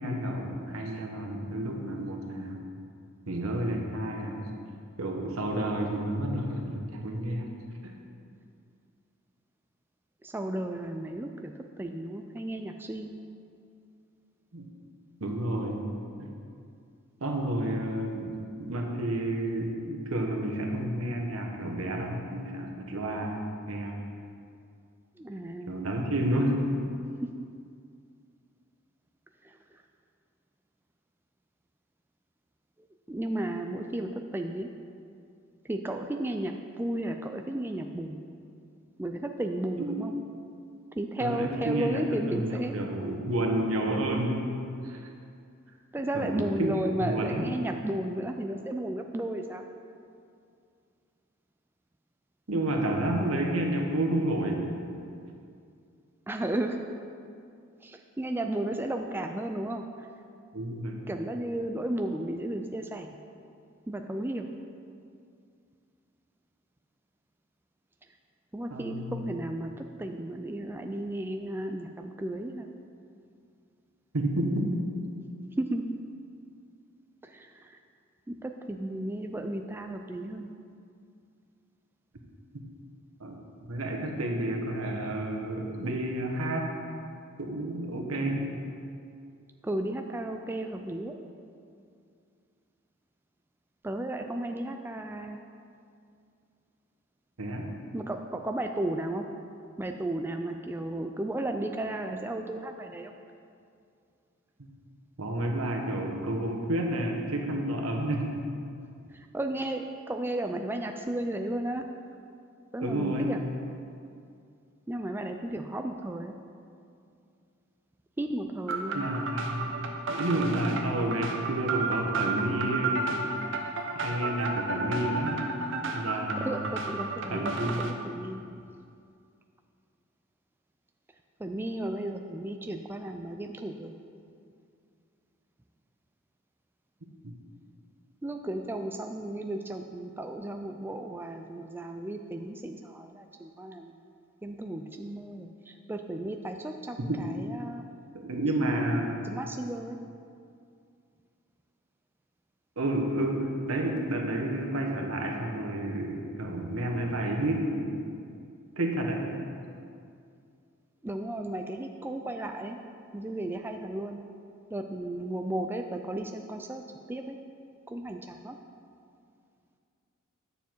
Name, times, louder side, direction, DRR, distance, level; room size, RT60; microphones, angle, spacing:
voice 1, 0.0-2.7 3.3-4.5 5.0-7.6 7.8-8.0 14.5-14.6 15.2-16.3 17.2-24.0 25.7-26.8 39.8-39.9 41.2-44.6 44.8-45.1 46.1-46.7 47.1-47.4 52.5-54.8 60.5-61.1 68.7-69.3 74.1-75.1 82.5-82.6 83.2-83.3 83.7-86.7 87.4-88.6 97.4-97.7 105.2-108.5 112.8-113.4 118.9-123.6 123.9-125.4 125.9-126.7 127.3-128.0 137.2-137.3 147.1-147.3 148.1-149.3 152.8-158.1 158.8-159.4, right 1 dB, 85° right, 2 dB, 1.2 m, -30 dB
voice 2, 10.2-13.2 25.2-25.8 27.2-27.3 29.4-29.8 33.1-34.7 35.7-38.2 39.0-40.1 41.0-42.8 45.9-49.6 56.3-56.8 57.8-60.1 61.1-63.2 63.9-64.5 68.5-72.8 75.6-75.8 77.2-77.8 78.3-80.5 89.6-91.1 93.8-95.4 97.9-99.3 99.8-103.1 109.1-111.9 112.7-113.5 114.9-116.4 118.2-119.1 126.4-128.4 131.4-133.9 138.2-143.9 144.4-147.8 149.2-150.0 161.0-162.8 163.1-164.2 164.7-166.8 167.1-167.4 167.9-168.6, right 1 dB, 10° right, 4 dB, 0.3 m, -34 dB
sound 1, 118.7-127.9, right 3 dB, 60° right, 0.8 m, -32 dB
9.4 x 6.9 x 4.6 m, 2.4 s
head